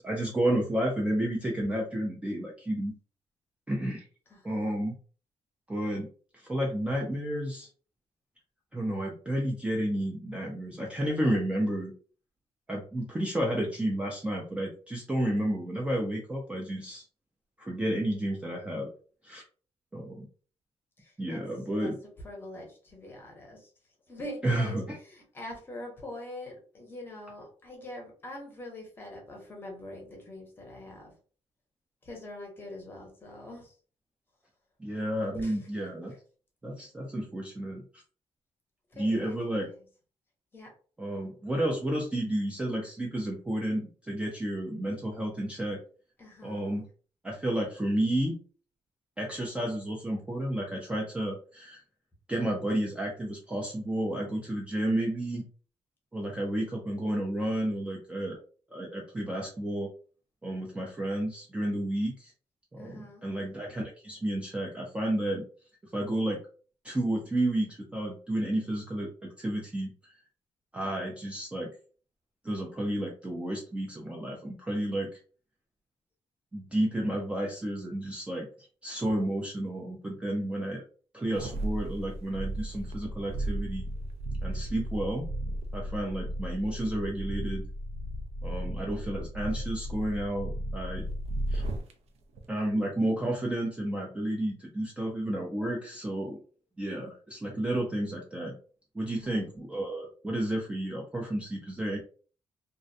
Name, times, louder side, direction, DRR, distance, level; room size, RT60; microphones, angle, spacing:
voice 1, 0.0-2.9 3.7-4.1 4.4-5.0 5.7-6.1 6.3-7.7 8.7-11.9 12.7-17.0 17.6-18.9 19.2-19.4 19.9-20.3 21.2-22.0 24.4-25.0 34.8-36.1 36.6-37.8 38.9-39.7 41.0-45.8 46.4-46.8 47.2-48.4 49.2-51.8 52.3-55.4 56.1-58.4 58.7-59.9 60.4-62.3 62.7-65.5 65.9-66.4 66.8-69.9 70.7-71.7 72.4-75.2 76.5-78.5 78.8-80.8 81.1-83.9 84.4-85.3 85.7-87.6 88.4-91.1 91.5-91.6 92.5-96.4 96.8-98.5 98.9-102.0, right 1 dB, 10° right, -1 dB, 0.4 m, -31 dB
voice 2, 4.3-4.8 21.0-21.4 21.7-21.9 22.2-23.7 24.1-31.1 32.0-33.7 35.3-35.7 38.9-39.9 40.5-40.7 46.2-46.9 62.8-63.2 87.0-87.2 99.0-99.5, left 1 dB, 20° left, 0 dB, 0.7 m, -44 dB
sound 1, 81.2-91.9 92.3-92.5, right 1 dB, 75° right, 0.5 m, -35 dB
2.4 x 2.1 x 2.6 m, 0.40 s
cardioid pair, 165°, 11 cm